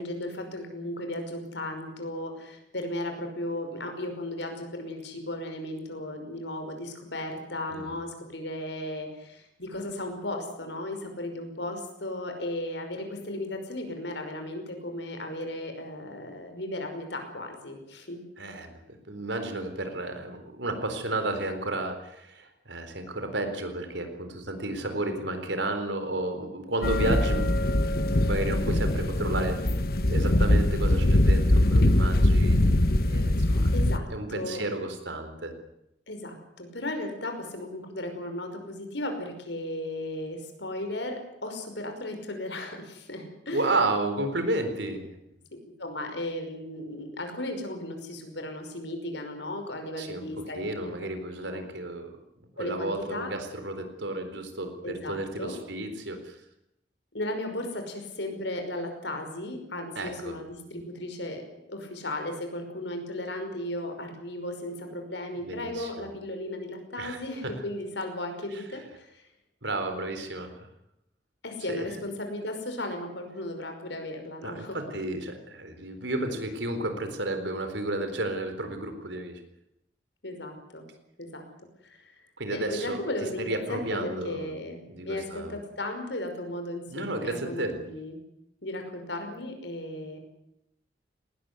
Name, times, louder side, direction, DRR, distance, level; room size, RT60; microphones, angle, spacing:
voice 1, 0.0-18.2 33.7-34.6 36.1-44.3 45.8-50.9 51.4-51.6 52.6-53.4 54.8-55.6 57.1-69.2 71.4-74.8 80.2-80.8 81.2-81.5 81.8-82.1 82.5-84.8 85.1-88.2 88.6-90.2, left 1 dB, 75° left, 5 dB, 5.5 m, -35 dB
voice 2, 18.4-27.6 28.3-29.6 30.1-32.6 33.0-33.7 34.1-35.5 43.5-45.1 50.0-52.1 52.6-56.4 60.0-60.3 65.4-66.1 67.0-67.5 68.5-68.6 69.6-70.7 71.7-71.9 74.4-79.4 82.4-83.0 83.4-84.5 84.9-85.5 86.9-87.8, right 2 dB, 80° right, 8 dB, 4.2 m, -32 dB
sound 1, 26.8-34.0, left 1 dB, 55° left, 1.2 m, -22 dB
19.5 x 19.0 x 9.7 m, 0.82 s
head